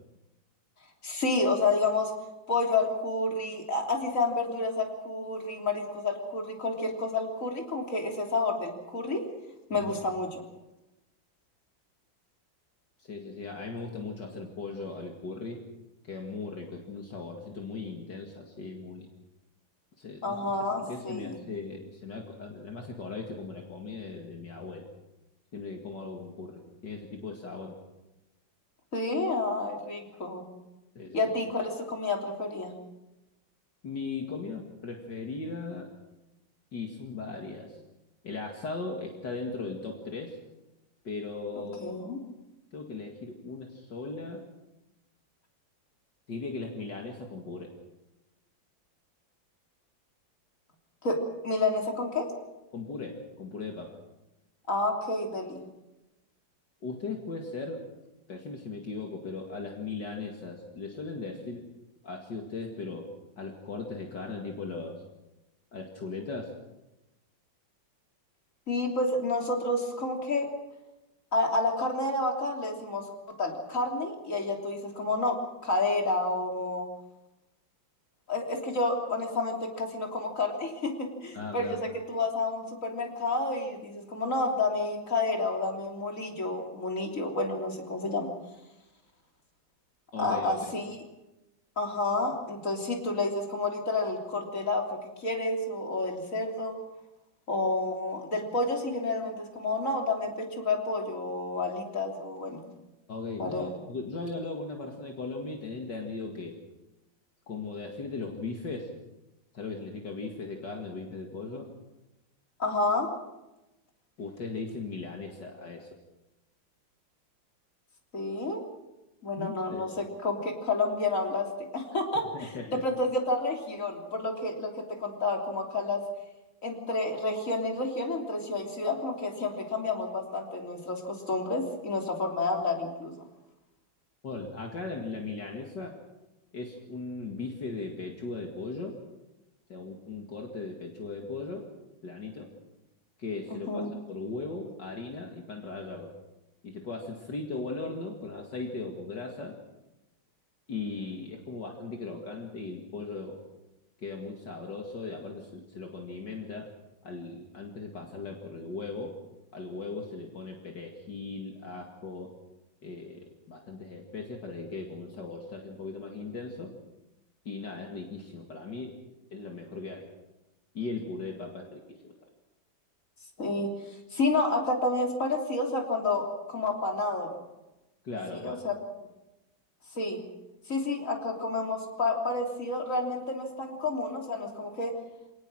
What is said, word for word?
Sí, o sea, digamos, pollo al curry, a- así sean verduras al curry, mariscos al curry, cualquier cosa al curry, como que ese sabor del curry me gusta Ujú. mucho. Sí, sí, sí. A mí me gusta mucho hacer pollo al curry. Queda muy rico, es un saborcito muy intenso, así, muy... No sé, no, no sé por qué Ajá, se me sí. hace, se me, ha- me hace acordar, viste, como la comida de, de mi abuela. Siempre que como algo con curry. Tiene ese tipo de sabor. Sí, ay, rico. Sí, ¿Y a sí. ti cuál es tu comida preferida? Mi comida preferida, y son varias. El asado está dentro del top tres, Ok. pero tengo que elegir una sola. Te diría que las milanesas con puré. ¿Qué? ¿Milanesa con qué? Con puré, con puré de papa. Ah, ok, deli. Ustedes puede ser, corrígeme si me equivoco, pero a las milanesas le suelen decir así ustedes, pero a los cortes de carne, tipo los, a las chuletas. Sí, pues nosotros como que a, a la carne de la vaca le decimos como tal carne y allá tú dices como no, cadera o... Es es que yo honestamente casi no como carne, Ah, pero yo claro. sé que tú vas a un supermercado y dices como no, dame cadera o dame molillo, monillo, bueno, no sé cómo se llama. Ok, A- ok. Así, ajá, entonces si tú le dices como literal el corte de la vaca que quieres o, o del cerdo. O del pollo sí generalmente es como, no, dame pechuga de pollo o alitas o bueno, Ok, whatever. wow. Yo había hablado con una persona de Colombia y tenía entendido que, como de decirte los bifes, ¿sabes lo que significa bifes de carne o bifes de pollo? Ajá, Ustedes le dicen milanesa a eso. sí. Bueno, No no, no sé. sé con qué colombiano hablaste. De pronto es de otra región, por lo que, lo que te contaba, como acá las, entre región y región, entre ciudad y ciudad, como que siempre cambiamos bastante nuestras costumbres y nuestra forma de hablar incluso. Bueno, acá la, la milanesa es un bife de pechuga de pollo, o sea, un, un corte de pechuga de pollo, planito, que se lo pasa Ujú. por huevo, harina y pan rallado. Y se puede hacer frito o al horno, con aceite o con grasa, y es como bastante crocante y el pollo queda muy sabroso y aparte se, se lo condimenta al, antes de pasarla por el huevo. Al huevo se le pone perejil, ajo, eh, bastantes especias para que quede como un saborcito así un poquito más intenso. Y nada, es riquísimo. Para mí es lo mejor que hay. Y el puré de papa es riquísimo también. Sí, sí, no, acá también es parecido, o sea, cuando, como apanado, Claro, sí, o acá. sea, sí, sí, sí, acá comemos pa- parecido, realmente no es tan común, o sea, no es como que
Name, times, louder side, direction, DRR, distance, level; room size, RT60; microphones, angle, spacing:
voice 1, 1.0-2.1 2.5-9.2 9.7-10.4 20.2-21.4 28.9-30.5 31.1-32.7 41.6-42.2 51.0-52.3 54.7-55.6 68.7-70.5 71.3-76.9 78.3-88.3 90.2-91.0 91.8-96.8 97.5-102.7 103.4-103.7 112.6-113.1 118.1-118.6 119.2-121.5 121.7-126.0 126.6-133.1 143.7-143.9 173.4-173.7 174.1-177.4 178.3-178.7 179.9-180.2 180.7-185.0, left 2 dB, 40° left, 2 dB, 3.6 m, -30 dB
voice 2, 13.0-15.6 16.0-19.1 20.0-20.4 20.8-24.9 25.5-27.8 31.0-31.3 33.8-35.9 36.7-37.8 38.2-40.4 41.0-41.9 42.7-44.4 46.3-47.7 52.7-54.0 56.8-57.8 58.3-61.7 62.0-63.1 63.4-65.0 65.7-66.5 81.3-81.8 90.1-90.7 103.1-106.6 107.5-108.9 109.5-111.7 114.2-115.9 119.4-119.8 122.3-122.8 134.2-136.0 136.5-139.0 139.7-141.7 142.0-142.5 143.2-146.1 146.6-149.6 150.7-153.4 154.0-156.7 157.0-159.1 159.5-162.3 162.8-166.7 167.5-168.9 169.3-170.0 170.7-172.1 178.0-178.6, left 3 dB, 65° left, 1 dB, 2.8 m, -38 dB
27.5 x 18.5 x 6.3 m, 0.98 s
omnidirectional pair, 2.1 m